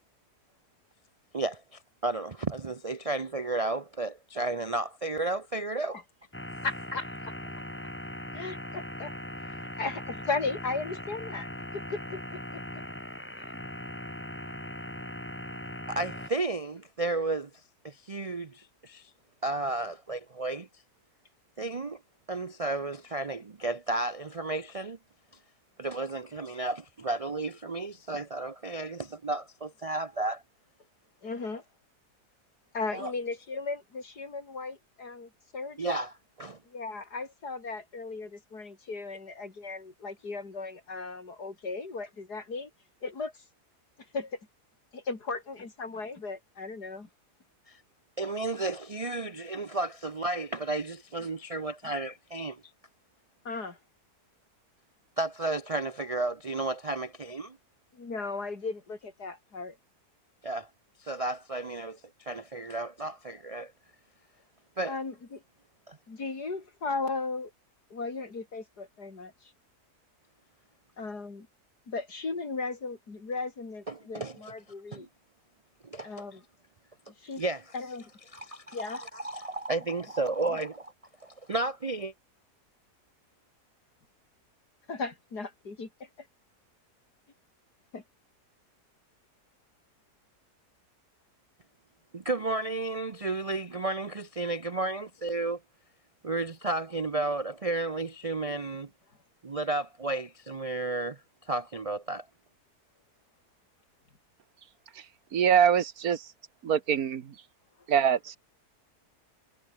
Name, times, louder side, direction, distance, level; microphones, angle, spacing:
voice 1, 1.3-6.0 15.9-17.5 17.8-19.1 19.4-20.7 21.6-22.0 22.3-25.0 25.8-30.4 32.9-33.1 35.8-36.6 47.7-47.8 48.2-52.6 55.2-57.6 60.4-60.7 61.0-63.7 64.8-65.0 65.9-66.0 73.9-74.4 74.9-75.0 75.8-76.3 77.4-77.7 78.3-80.9 81.2-82.1 92.1-95.6 96.2-98.9 99.4-102.3, right 2 dB, 40° right, 0.5 m, -33 dB
sound 1, 6.3-16.3, left 1 dB, 5° left, 3.2 m, -40 dB
voice 2, 6.6-7.1 8.3-9.1 9.4-11.5 11.7-12.6 13.4-13.5 31.2-31.6 32.7-35.8 36.7-42.7 43.0-43.4 44.1-44.4 44.9-47.1 53.4-53.8 57.9-59.8 64.9-65.4 66.1-67.5 67.9-69.5 71.0-71.5 71.9-75.1 76.0-76.4 77.2-77.4 77.7-78.1 78.7-79.0 84.9-86.1 87.9-88.0, left 3 dB, 80° left, 4.2 m, -36 dB
voice 3, 105.3-106.3 106.6-107.3 107.9-108.4, right 8 dB, 65° right, 1.6 m, -24 dB
omnidirectional pair, 1.7 m